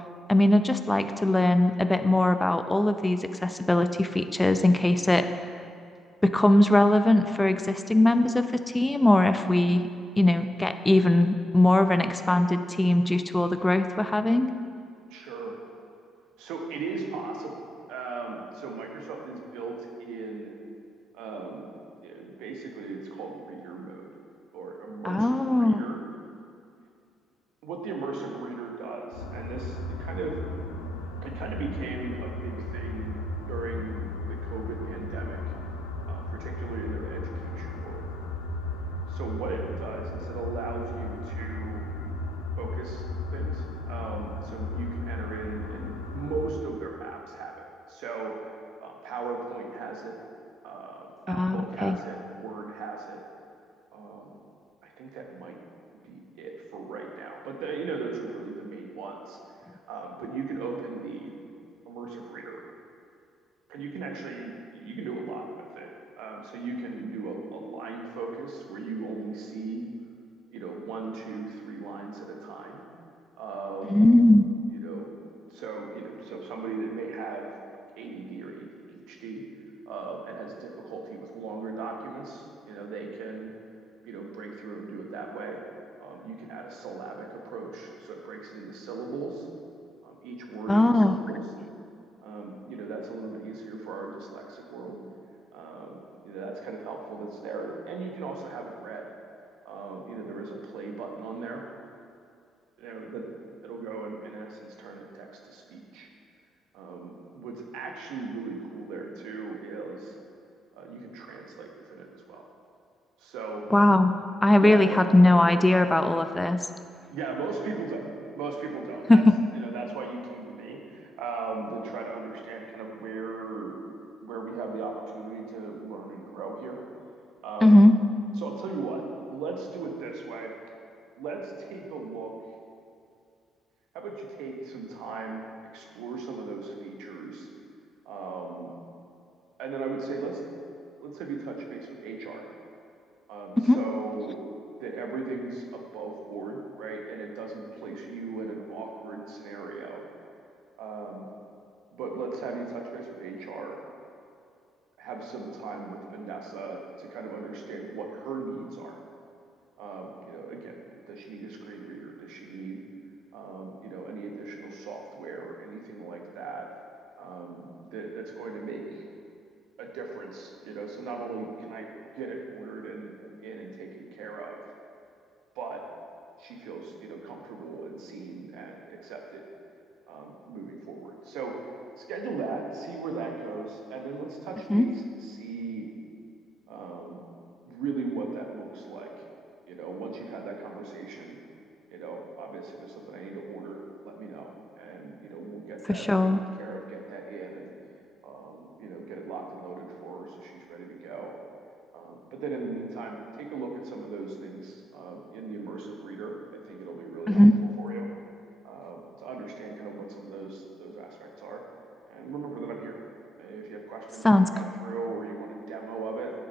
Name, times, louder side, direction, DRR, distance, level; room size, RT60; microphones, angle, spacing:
voice 1, 0.3-5.3 6.2-9.9 10.2-14.5 25.0-25.8 51.3-52.0 73.9-74.5 90.7-91.2 113.7-114.2 114.4-116.6 119.1-119.3 127.6-128.0 143.6-143.8 184.7-184.9 195.9-196.4 207.3-207.6 214.2-214.5, left 1 dB, 15° left, 9 dB, 0.6 m, -20 dB
voice 2, 15.1-15.5 16.4-20.5 21.1-21.7 22.0-24.1 24.5-26.0 27.6-30.3 31.2-33.2 33.5-35.4 36.1-38.0 39.1-41.8 42.6-48.3 48.8-50.1 50.6-53.2 53.9-54.3 54.8-55.6 55.9-59.4 59.9-61.3 61.8-62.6 63.7-65.9 66.2-69.8 70.5-72.8 73.4-74.0 74.8-75.1 75.5-77.5 77.9-79.4 79.9-83.5 84.0-85.6 86.0-89.5 90.0-91.4 92.2-95.0 95.5-99.1 99.6-101.6 102.8-103.3 103.6-106.1 106.7-110.2 110.7-112.4 113.2-113.6 114.6-115.0 117.1-118.0 118.3-119.2 119.5-123.8 124.2-126.8 127.4-127.8 128.4-130.5 131.2-132.3 133.9-135.5 135.7-137.5 138.1-138.7 139.6-140.4 141.0-142.4 143.3-144.4 144.8-150.0 150.8-151.3 151.9-153.8 155.0-159.0 159.8-162.8 163.3-166.7 167.2-169.0 169.8-171.9 172.1-174.6 175.5-175.8 176.4-179.4 180.1-181.5 182.0-185.9 186.7-187.2 187.6-189.1 189.7-191.4 191.9-196.3 196.6-197.7 198.2-201.4 201.9-207.5 207.8-208.1 208.6-211.6 212.1-213.0 213.4-216.3, right 4 dB, 75° right, 2 dB, 1.1 m, -38 dB
sound 1, 29.1-46.5, left 2 dB, 90° left, 0.6 m, -35 dB
10.5 x 7.6 x 4.3 m, 2.5 s
hypercardioid pair, 50°, 0 cm